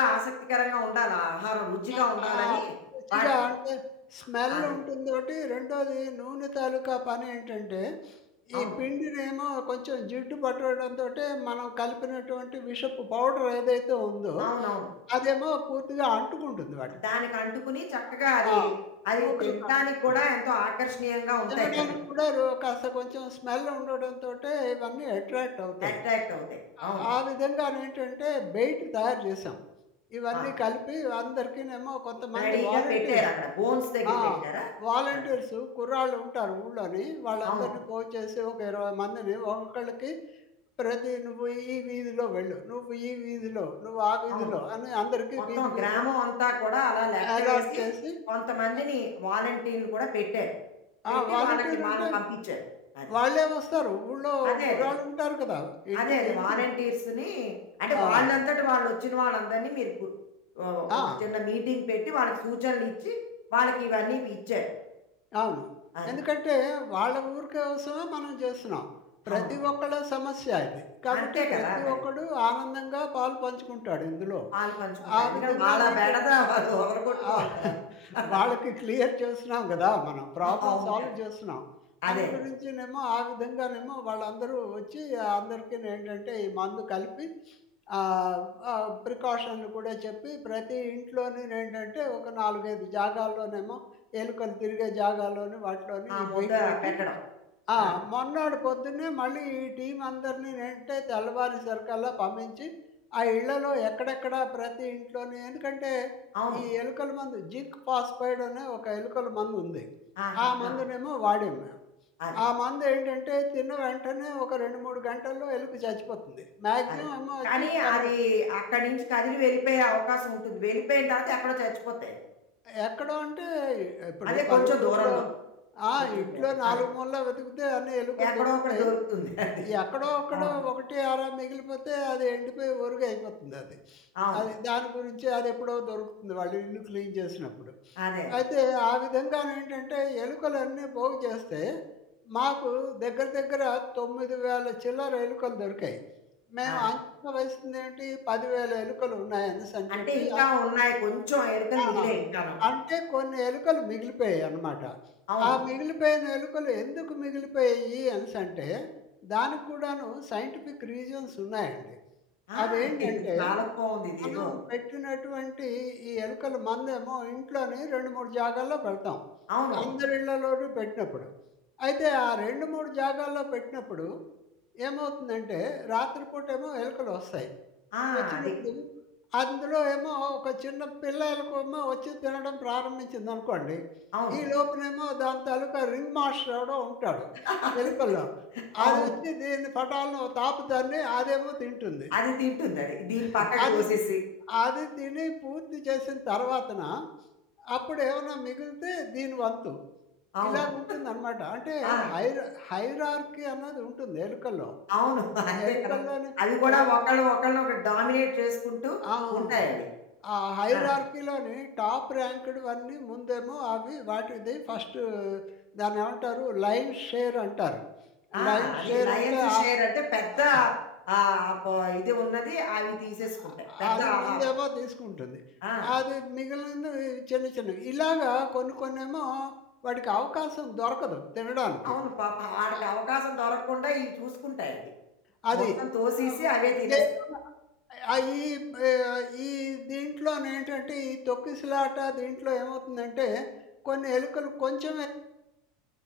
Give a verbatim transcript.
ఆసక్తికరంగా ఉండాలి. ఆ ఆహారం ఆ! రుచిగా ఆ! ఉండాలని రుచిగా వాడతారు. అంటే స్మెల్ అది. ఉంటుందోటి. రెండోది నూనె తాలూకా పనేంటంటే, ఈ అవును. పిండినేమో కొంచెం జిడ్డు పట్టడంతోటే మనం కలిపినటువంటి విషపు పౌడర్ ఏదైతే ఉందో, అవునవును. అదేమో పూర్తిగా అంటుకుంటుంది వాటికి. దానికి అంటుకుని చక్కగా ఆ! అది, అది మూకులకు తినటానికి అంటుకుంటుంది. కూడా ఎంతో ఆకర్షణీయంగా ఉంటాయి అవి. తినడానికి కూడా రో కాస్త కొంచెం స్మెల్ ఉండడంతోటే ఇవన్నీ అట్రాక్ట్ అవుతాయి. అట్రాక్ట్ అవుతాయి. ఆ అవును. ఆ విధంగానేంటంటే బెయిట్ తయారు చేసాం. ఆ! ఇవన్నీ కలిపి అందరికీనేమో కొంతమంది రెడీగా వాలంటీర్స్ పెట్టారక్కడ. బోన్స్ దగ్గర ఆ! పెట్టారా? అది. వాలంటీర్స్ కుర్రాళ్ళు ఉంటారు ఊళ్ళోని. అవును. వాళ్ళందరిని పోగు చేసి ఒక ఇరవై మందిని ఒక్కొక్కళ్ళకి ప్రతి నువ్వు ఈ వీధిలో వెళ్ళు, నువ్వు ఈ వీధిలో, నువ్వు ఆ అవును. వీధిలో అని అందరికి మొత్తం వీధి వీధిలో గ్రామం అంతా కూడా అలా లెక్క అలాట్ వేసి చేసి కొంతమందిని వాలంటీర్‌లు కూడా పెట్టారు. ఆ! పెట్టి వాళ్ళకి వాలంటీర్ మనం అంటే పంపించారు. అది. వాళ్ళే వస్తారు. ఊళ్ళో అదే అదే. కుర్రాళ్ళు ఉంటారు కదా! అదే ఇంటికి అదే. ఇంటికి వాలంటీర్స్‌ని అంటే ఆ! వాళ్ళంతట వాళ్ళొచ్చిన వాళ్ళందరినీ మీరు గు ఆహ్, ఆ! ఒక చిన్న మీటింగ్ పెట్టి వాళ్ళకి సూచనలిచ్చి వాళ్ళకి ఇవన్నీ ఇచ్చారు. అవును. అది. ఎందుకంటే వాళ్ళ ఊరి కోసమే మనం చేస్తున్నాం. ప్రతి అవును. ఒక్కళ్ళ సమస్య ఇది. కాబట్టి అంతే కదా! ప్రతి మరి. ఒక్కడు ఆనందంగా పాలు పంచుకుంటాడు ఇందులో. పాలు ఆ పంచుకుంటారు. ఎందుకంటే వాళ్ళ బెడద విధంగానేంటంటే వాళ్ళు ఆ! వదలగొట్టుకోవాలి కదా! వాళ్ళకి క్లియర్ చేస్తున్నాం గదా! మనం అ ప్రాబ్లమ్ అవును సాల్వ్ కదా! చేస్తున్నాం. అందు అదే. గురించినేమో ఆ విధంగానేమో వాళ్ళందరూ వచ్చి అందరికినేంటంటే ఈ మందు కలిపి ఆహ్, ఆహ్, ప్రికాషన్‌లు కూడా చెప్పి ప్రతి ఇంట్లోనేంటంటే ఒక నాలుగు, ఐదు జాగాల్లోనేమో ఎలుకలు తిరిగే జాగాల్లోని వాటిలోని ఆ ఈ ముద్ద బెయిట్ పెట్టి పెట్టడం. ఆ! ఆ! మొన్నాడు పొద్దున్నే మళ్ళీ ఈ టీమ్ అందరినినేంటే తెల్లవారేసరికల్లా పంపించి, ఆ ఇళ్ళలో ఎక్కడెక్కడ ప్రతి ఇంట్లోని ఎందుకంటే అవును. ఈ ఎలుకల మందు జింక్ ఫాస్‌ఫైడ్ అనే ఒక ఎలుకల మందుంది. ఆ ఆహాహా! మందునేమో వాడాం మేము. అది. ఆ మందేంటంటే తిన్న వెంటనే ఒక రెండు, మూడు గంటల్లో ఎలుక చచ్చిపోతుంది. అది. మాక్సిమం ఏమో వచ్చి కానీ పది అది అక్కడి నుంచి కదిలి వెళ్ళిపోయే అవకాశం ఉంటుంది. వెళ్ళిపోయిన తర్వాత ఎక్కడో చచ్చిపోతాయి. ఎక్కడో అంటే ఇప్పుడు అదే కొంచెం పల్లెటూరులో దూరంలో. ఆ! కొంచెం ఇంట్లో దూరం. అదే. నాలుగు మూలలా వెతికితే అన్ని ఎలుకలు ఎక్కడో ఒకటి దొరుకుతాయి. దొరుకుతుంది. అది. ఎక్కడో అక్కడో అవును. ఒకటి అరా మిగిలిపోతే అది ఎండిపోయి ఒరుగయిపోతుందది. అది అవును. అది దాని గురించి అదెప్పుడో దొరుకుతుంది వాళ్ళు ఇల్లు క్లీన్ చేసినప్పుడు. అదే. అదే. అయితే ఆ విధంగానేంటంటే ఎలుకలన్నీ పోగు చేస్తే మాకు దగ్గర దగ్గర తొమ్మిది వేల చిల్లర ఎలుకలు దొరికాయి. మేము ఆ! అంచనా వేసిందేంటి పది వేల ఎలుకలు ఉన్నాయనేసని అంటే చెప్పి ఇంకా ఉన్నాయి. కొంచెం ఎలుకలు ఆ! మిగిలాయి ఇంకాను. అంటే కొన్ని ఎలుకలు మిగిలిపోయాయన్నమాట. ఆ అవును. మిగిలిపోయిన ఎలుకలు ఎందుకు మిగిలిపోయాయి అనేసంటే, దానికి కూడాను సైంటిఫిక్ రీజన్స్ ఉన్నాయండి. ఆ! ఇది అవేంటంటే, చాలా బావుంది మనం ఇదేదో. పెట్టినటువంటి ఈ ఎలుకల మందేమో ఇంట్లోని రెండు, మూడు జాగాల్లో పెడతాం. అవును. అందరి ఇళ్ళలోనూ పెట్టినప్పుడు. అయితే ఆ రెండు, మూడు జాగాల్లో పెట్టినప్పుడు ఏమవుతుందంటే, రాత్రిపూటేమో ఎలుకలొస్తాయి. ఆ! అది. వచ్చినప్పుడు అందులో ఏమో ఒక చిన్న పిల్ల ఎలుకేమో వచ్చి తినడం ప్రారంభించిందనుకోండి. ఈ అవును. లోపునేమో దాని తాలూకా రింగ్ మాస్టర్ ఎవడో ఉంటాడు ఎలుకల్లో. అది అవును. వచ్చి దీన్ని పటాలను ఓ తాపు తన్ని అదేమో తింటుంది. అది తింటుందది. దీన్ని పక్కకు అది తోసేసి. అది తిని పూర్తి చేసిన తర్వాతన అప్పుడేమన్నా మిగిలితే దీని వంతు. అవును. ఇలాగుంటుందనమాట. అంటే ఆ! హైర హైరార్కీ అన్నది ఉంటుంది ఎలుకల్లో. అవును. అంతే కదా! ఎలుకల్లోని అవి కూడా ఎ ఒకళ్ళు ఒకళ్ళని ఒకటి డామినేట్ చేసుకుంటూ ఆ! ఉంటాయవి. ఆ ఆ! హైరార్కీలోని టాప్ ర్యాంక్‌డ్‌వన్నీ ముందేమో అవి వాటిది ఫస్ట్ దాన్నేమంటారు లయన్ షేర్ అంటారు. ఆ! లయన్ అది షేర్ అంటే లయన్స్ ఆహ్, షేర్ అంటే పెద్ద ఆహ్, ప ఇది ఉన్నది అవి తీసేసుకుంటాయి. పెద్ద అది ఆహారం. ముందేమో తీసుకుంటుంది. ఆ! అది మిగిలినవి చిన్న చిన్నవి. ఇలాగా కొన్ని కొన్నేమో వాటికి అవకాశం దొరకదు తినడానికి. అవును. పాపం ఆటికి అవకాశం దొరకకుండా ఇవి చూసుకుంటాయవి. అది. మొత్తం తోసేసి అవే తినేస్తాయి. లేదా ఆహ్, ఈ ఆహ్, ఈ దీంట్లోనేంటంటే ఈ తొక్కిసలాట దీంట్లో ఏమవుతుందంటే కొన్ని ఎలుకలు కొంచెమే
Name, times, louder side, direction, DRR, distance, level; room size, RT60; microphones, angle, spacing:
voice 1, 0.0-2.7 3.1-3.3 4.5-4.7 8.5-8.8 14.4-14.9 16.9-18.7 19.1-21.8 25.8-27.1 30.3-30.5 32.3-34.7 35.1-35.2 37.4-37.7 44.3-44.5 45.4-47.9 48.3-50.5 51.1-52.6 52.9-53.1 54.4-54.9 55.9-60.1 60.6-63.2 63.5-64.6 65.9-66.1 69.3-69.6 71.1-71.9 74.5-77.7 78.1-78.4 80.4-80.9 82.0-82.3 96.1-97.1 97.8-97.9 106.3-106.6 110.2-110.7 112.2-112.4 116.9-117.0 117.4-122.2 124.2-125.2 126.0-126.7 128.2-129.6 130.3-130.5 134.1-134.4 138.0-138.3 146.6-146.8 149.9-152.6 155.3-155.5 162.5-163.1 163.4-164.5 169.5-169.9 177.9-178.5 184.1-184.4 187.4-187.7 188.8-189.1 192.1-194.2 200.3-200.6 201.8-202.1 204.9-206.0 206.4-209.0 209.3-209.9 210.7-210.9 218.3-220.7 221.1-223.5 223.8-224.4 225.6-225.9 231.8-234.8 235.5-237.0, left 5 dB, 80° left, 4 dB, 1.2 m, -28 dB
voice 2, 1.9-2.6 2.9-3.8 4.1-8.2 8.5-14.5 15.1-16.9 17.9-18.2 18.4-18.7 19.2-19.8 21.5-26.0 26.8-29.6 30.1-33.2 34.0-34.5 34.8-40.2 40.8-46.1 47.2-48.2 48.7-48.8 51.0-52.2 53.1-56.6 57.9-58.3 60.9-61.2 65.3-65.7 66.0-68.9 69.3-74.5 75.0-76.2 77.1-77.7 78.0-81.6 82.1-87.5 87.9-93.8 94.1-96.9 97.7-102.7 103.1-106.1 106.5-109.9 110.3-111.8 112.3-118.1 122.7-125.3 125.8-128.9 129.6-134.0 134.3-137.7 138.3-141.8 142.3-146.0 146.5-150.4 151.8-152.1 152.6-155.0 155.4-158.9 159.2-162.0 162.5-163.6 164.2-169.2 169.7-171.3 171.8-174.2 174.7-177.5 178.1-178.8 179.3-183.8 184.3-187.3 187.7-188.3 188.7-192.1 193.2-193.9 194.5-197.1 197.6-199.8 200.4-204.7 205.6-206.3 206.7-206.8 209.0-209.6 210.2-215.4 215.7-217.8 218.3-219.8 223.7-225.4 225.8-229.5 229.8-232.0 232.7-232.9 233.4-233.5 235.4-235.8 236.2-236.5 236.8-237.4 237.9-243.5 243.8-245.1, left 6 dB, 35° left, 7 dB, 0.8 m, -31 dB
8.0 x 4.6 x 4.4 m, 0.89 s
supercardioid pair, 135°, 0 cm